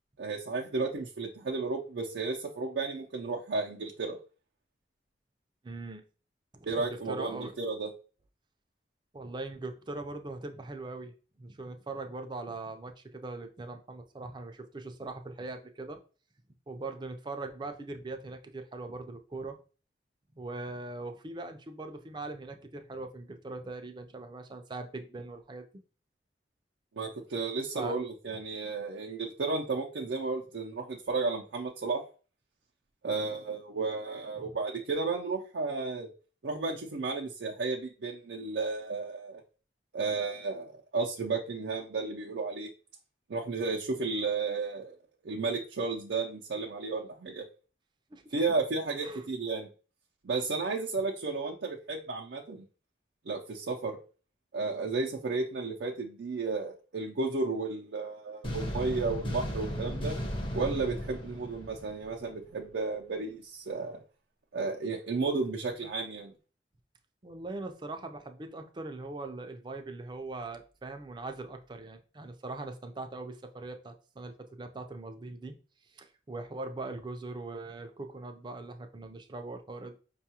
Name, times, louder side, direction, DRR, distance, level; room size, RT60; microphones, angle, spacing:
voice 1, 0.2-4.2 6.6-7.9 27.0-32.0 33.0-36.1 36.4-39.4 39.9-42.7 43.3-45.0 45.2-47.5 48.3-49.7 50.2-52.7 53.3-54.0 54.5-60.2 60.5-64.0 64.5-66.3, right 3 dB, 85° right, 0 dB, 0.5 m, -33 dB
voice 2, 5.6-6.0 6.7-7.5 9.1-16.0 16.7-19.6 20.3-25.7 27.8-28.0 28.3-28.4 48.1-48.3 49.0-49.2 67.2-75.5 75.9-80.0, right 2 dB, 25° right, 6 dB, 0.4 m, -41 dB
sound 1, 58.4-62.4, equal, 30° left, 0.7 m, -36 dB
5.4 x 2.3 x 2.8 m, 0.37 s
head